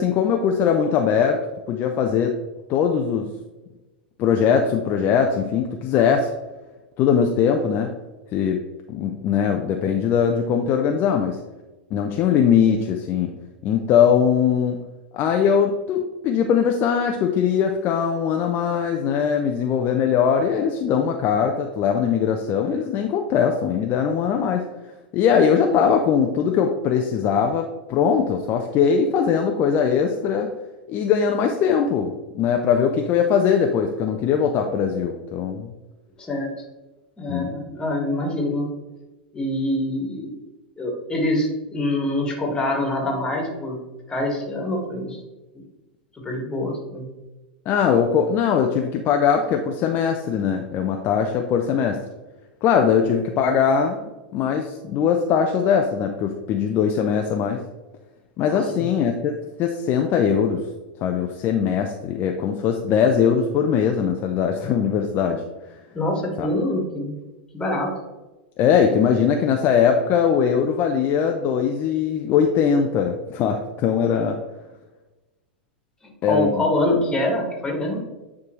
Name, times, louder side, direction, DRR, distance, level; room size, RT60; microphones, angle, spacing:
voice 1, 0.0-1.4 1.7-2.3 2.7-3.3 4.2-6.3 7.0-7.9 8.3-8.6 8.9-11.4 11.9-13.3 13.6-14.8 15.1-24.7 25.1-30.5 30.9-35.7 37.3-37.5 47.7-52.0 52.6-54.0 54.3-57.6 58.4-59.3 59.6-60.6 61.0-65.4 66.4-66.5 68.6-74.4 76.2-76.6, left 7 dB, 35° left, 3 dB, 0.5 m, -21 dB
voice 2, 37.2-38.7 39.3-40.4 40.8-43.8 44.1-45.2 46.1-47.1 58.5-58.9 65.9-67.2 67.5-68.0 76.3-78.0, left 1 dB, 15° left, 0 dB, 1.7 m, -25 dB
9.1 x 3.5 x 3.1 m, 1.1 s
figure-of-eight pair, 90°, 6 cm